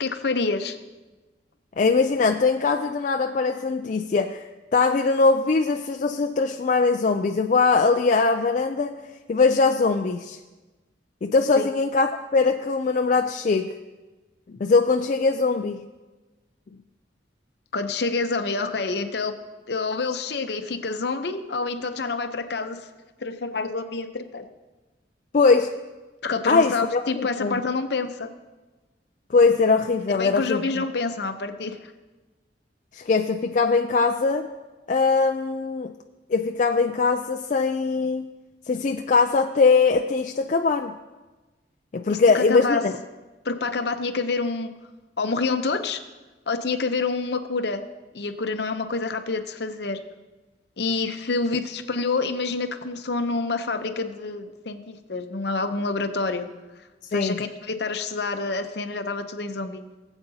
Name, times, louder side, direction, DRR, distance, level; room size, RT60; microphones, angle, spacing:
voice 1, 0.0-0.8 11.5-11.7 17.7-19.3 19.7-22.9 23.2-24.5 26.2-28.3 30.1-31.9 42.1-42.8 43.4-44.7 45.2-46.0 46.5-47.8 48.1-50.0 50.8-56.5 57.1-59.8, left 3 dB, 60° left, 8 dB, 0.7 m, -27 dB
voice 2, 1.8-4.4 4.7-9.0 9.3-10.4 11.2-13.7 14.6-15.8 25.3-25.7 26.5-27.6 29.3-30.6 32.9-34.5 34.9-35.9 36.3-38.3 38.7-40.9 41.9-42.9 57.1-57.3, left 4 dB, 40° left, 4 dB, 0.3 m, -21 dB
19.5 x 8.0 x 2.8 m, 1.2 s
head